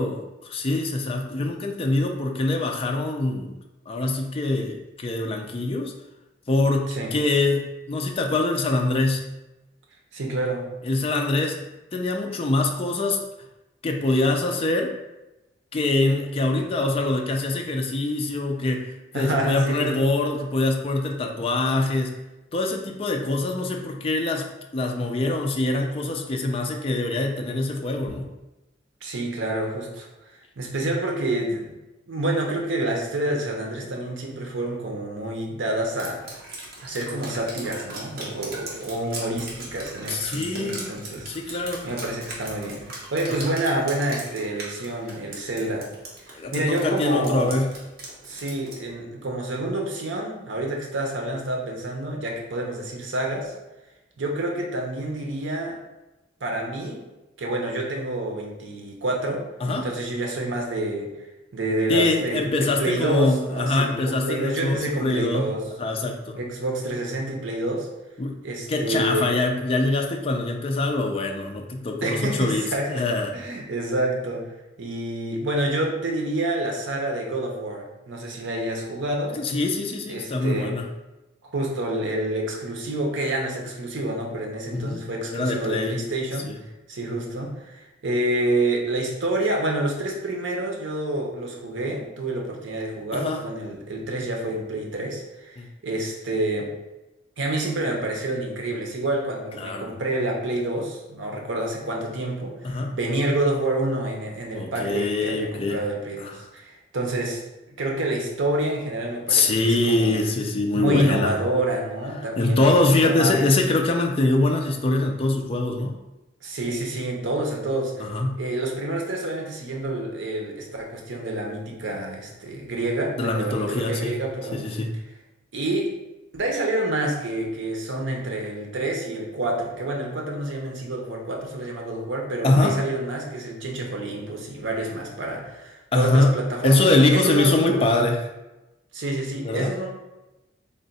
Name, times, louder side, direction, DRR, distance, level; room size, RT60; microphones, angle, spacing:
voice 1, 0.0-3.6 3.9-5.9 6.5-9.3 10.8-11.6 11.9-13.2 13.8-14.9 15.7-22.1 22.5-28.3 40.1-40.9 41.3-41.9 43.4-43.6 46.3-47.7 59.6-59.9 61.9-66.4 68.2-68.4 68.7-73.4 79.4-80.9 84.7-85.0 85.3-86.0 86.5-86.6 93.1-93.4 95.6-95.7 99.5-99.9 102.6-103.0 104.5-105.8 106.2-106.3 109.3-111.4 112.4-116.0 118.0-118.4 123.2-124.1 124.5-124.9 132.4-132.8 135.9-136.4 136.6-138.3 139.4-139.7, left 2 dB, 30° left, 2 dB, 0.3 m, -24 dB
voice 2, 10.1-10.6 16.6-16.7 19.1-20.1 29.0-30.1 30.6-31.7 32.1-36.2 36.8-41.6 41.8-45.9 46.5-47.6 48.2-53.5 54.2-55.8 56.4-57.0 57.4-59.4 59.8-61.1 61.5-65.6 66.3-67.9 68.4-69.3 72.0-72.9 73.3-74.4 74.8-79.4 80.1-80.7 81.5-86.5 86.9-96.7 97.4-107.4 107.7-110.2 110.7-112.7 113.0-113.4 116.4-118.1 118.3-124.6 125.5-125.9 126.3-137.9 138.9-139.9, right 1 dB, 75° right, 0 dB, 0.7 m, -28 dB
Drip, 36.0-48.9, right 2 dB, 50° right, 0.9 m, -38 dB
3.5 x 2.1 x 3.9 m, 1.0 s
head